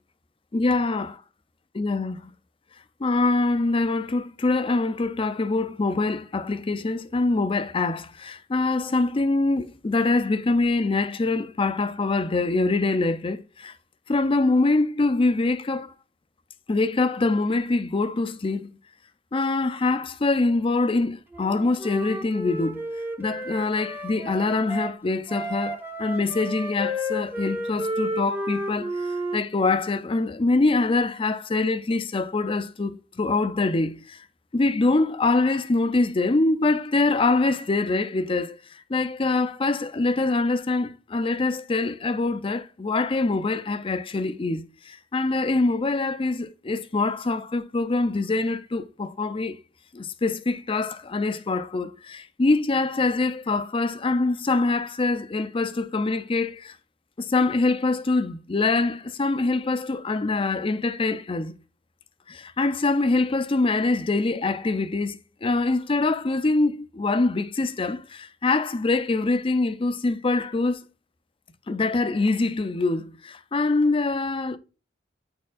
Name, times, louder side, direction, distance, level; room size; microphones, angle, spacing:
voice 1, 0.5-1.2 1.7-2.2 3.0-13.8 14.1-15.9 16.7-18.7 19.3-22.9 23.2-34.2 34.5-49.6 49.9-56.8 57.2-61.5 62.3-70.8 71.7-74.6, left 3 dB, 30° left, 0.5 m, -24 dB
Wind instrument woodwind instrument, 21.3-24.9 25.3-29.4, equal, 10° right, 0.9 m, -32 dB
9.4 x 4.3 x 2.4 m
head